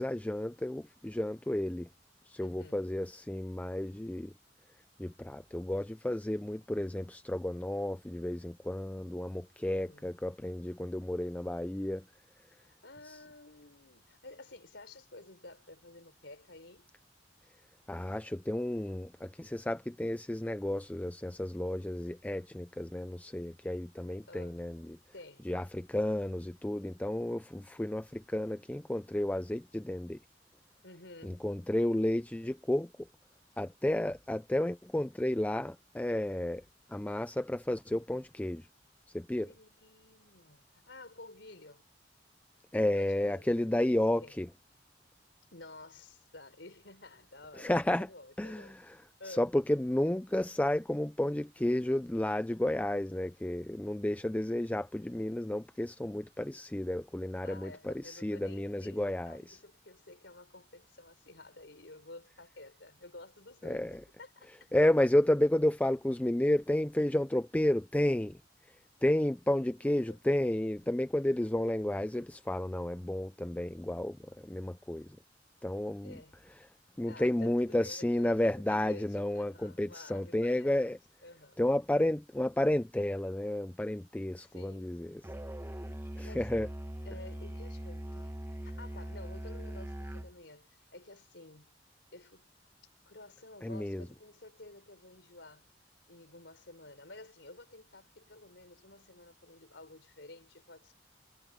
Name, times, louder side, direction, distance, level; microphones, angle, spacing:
voice 1, 0.0-1.9 2.3-4.3 5.0-12.0 13.1-13.2 17.9-25.0 25.4-30.2 31.2-32.9 33.6-36.6 36.9-38.7 39.1-39.5 42.7-44.5 47.6-48.1 48.4-49.0 49.3-59.6 63.6-64.0 64.7-68.4 69.0-75.2 75.6-76.2 77.0-81.0 81.6-85.2 86.2-86.7 93.6-94.1, left 1 dB, 10° left, 0.4 m, -32 dB
voice 2, 2.4-2.8 9.7-10.1 12.5-16.9 24.3-24.6 25.1-25.5 30.8-31.4 39.4-41.8 42.9-44.4 45.5-47.8 48.1-48.8 49.2-49.5 57.4-64.7 69.9-70.2 76.0-76.4 77.1-80.9 81.2-81.6 84.3-85.0 86.0-86.5 87.1-91.7 92.1-92.5 93.0-95.7 96.1-100.9, left 2 dB, 80° left, 4.2 m, -52 dB
Musical instrument, 85.2-90.4, equal, 15° right, 1.6 m, -41 dB
head